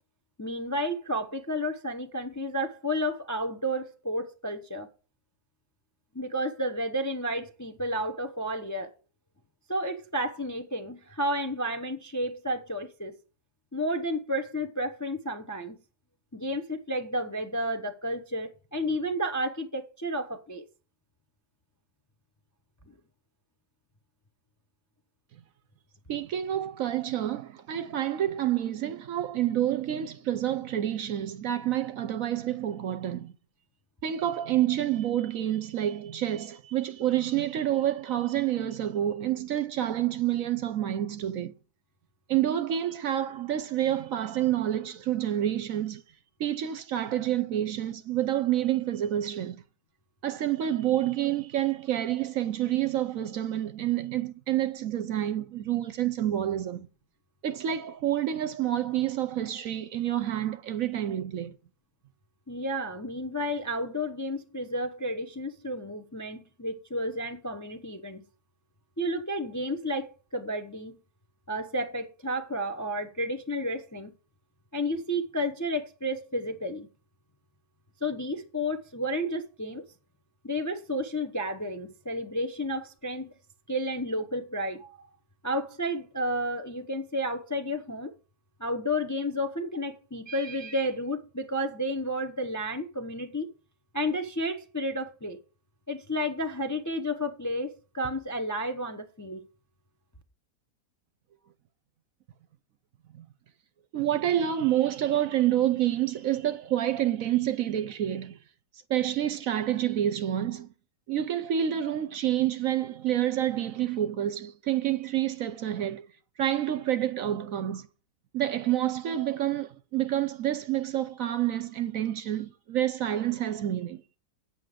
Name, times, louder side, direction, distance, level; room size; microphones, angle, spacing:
voice 1, 0.4-4.9 6.1-8.9 9.7-13.1 13.7-15.8 16.3-20.6 62.5-68.2 69.0-70.9 71.5-74.1 74.7-76.9 78.0-79.8 80.4-83.3 83.7-85.0 85.4-88.1 88.6-93.5 93.9-95.4 95.9-99.4, equal, 20° left, 0.5 m, -31 dB
voice 2, 26.1-33.3 34.0-41.5 42.3-46.0 46.4-49.6 50.2-56.9 57.4-61.5 103.1-103.2 103.9-108.4 108.9-110.7 111.1-116.1 116.4-117.9 118.3-124.0, right 11 dB, 65° right, 1.0 m, -28 dB
9.0 x 7.9 x 5.0 m
omnidirectional pair, 1.7 m